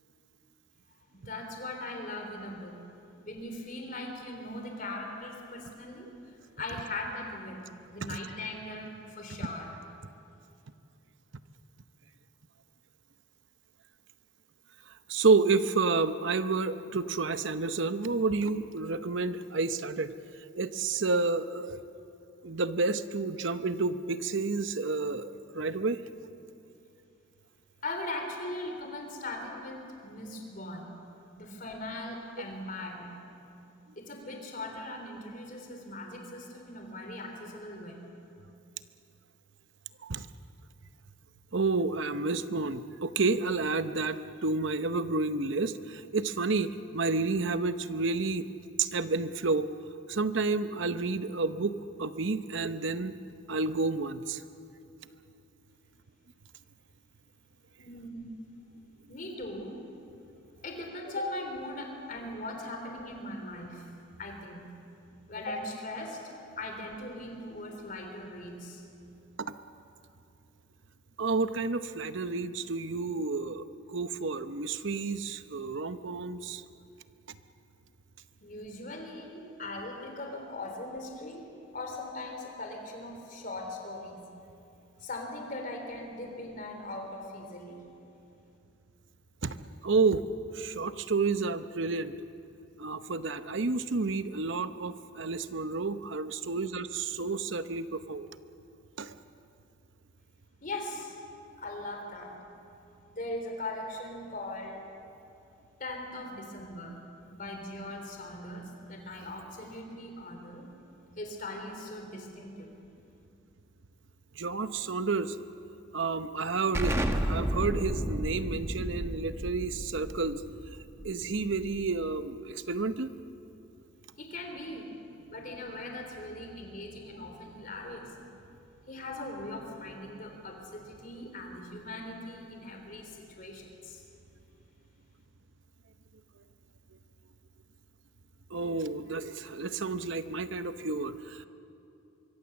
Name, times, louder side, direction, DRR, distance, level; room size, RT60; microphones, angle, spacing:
voice 1, 1.1-2.8 3.3-7.6 7.9-9.7 27.8-30.9 31.4-33.2 34.0-38.0 57.8-58.3 59.1-59.7 60.6-63.9 64.2-64.7 65.3-68.8 78.4-81.5 81.7-84.3 85.0-87.8 100.6-101.2 101.6-102.4 103.1-104.8 105.8-107.0 107.3-110.7 111.2-112.7 124.2-128.2 128.9-134.0, left 2 dB, 40° left, 3 dB, 3.5 m, -40 dB
voice 2, 15.1-20.1 20.5-21.8 22.4-26.0 40.0-40.3 41.5-48.5 48.8-49.7 50.1-53.1 53.5-54.4 69.4-69.5 71.2-76.6 89.4-89.6 89.8-90.2 90.5-92.2 92.8-98.3 99.0-99.1 114.4-115.4 115.9-120.4 121.0-123.1 138.5-141.5, right 3 dB, 65° right, 11 dB, 0.8 m, -30 dB
Explosion, 116.7-122.1, equal, 15° right, 1.0 m, -33 dB
24.5 x 23.5 x 7.2 m, 2.7 s
head